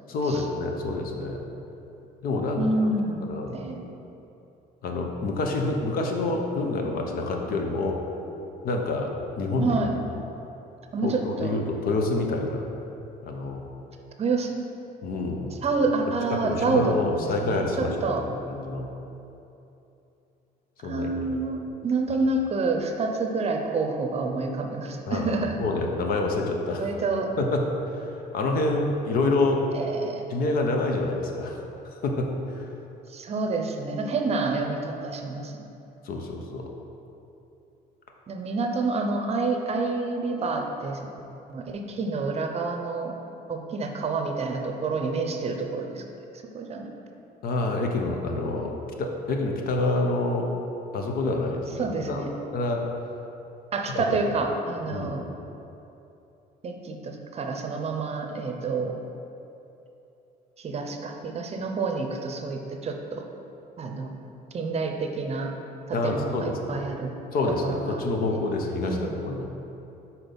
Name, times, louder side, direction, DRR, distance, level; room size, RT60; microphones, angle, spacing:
voice 1, 0.1-1.4 2.2-2.9 3.3-3.6 4.8-8.0 8.6-9.8 11.0-11.1 11.4-12.7 13.2-13.6 15.0-15.6 16.3-18.8 20.8-21.1 25.1-25.3 25.6-26.9 27.4-29.7 30.3-31.6 32.0-32.7 36.0-36.7 47.4-50.5 50.9-52.3 52.5-52.9 53.9-54.0 54.9-55.2 65.9-66.8 67.3-69.4, left 2 dB, 60° left, 2 dB, 0.8 m, -27 dB
voice 2, 2.6-3.3 3.5-3.8 9.6-9.9 10.9-11.6 14.2-14.6 15.6-18.2 20.8-25.6 26.8-27.3 29.7-30.2 33.1-35.5 38.3-41.0 41.5-43.1 43.5-46.0 46.5-46.9 51.8-52.3 53.7-55.2 56.6-58.9 60.6-63.2 63.8-64.1 64.5-65.5 65.9-67.2 67.6-68.0 68.8-69.2, right 3 dB, 40° right, 3 dB, 0.7 m, -28 dB
6.0 x 4.2 x 5.3 m, 2.9 s
cardioid pair, 110°, 17 cm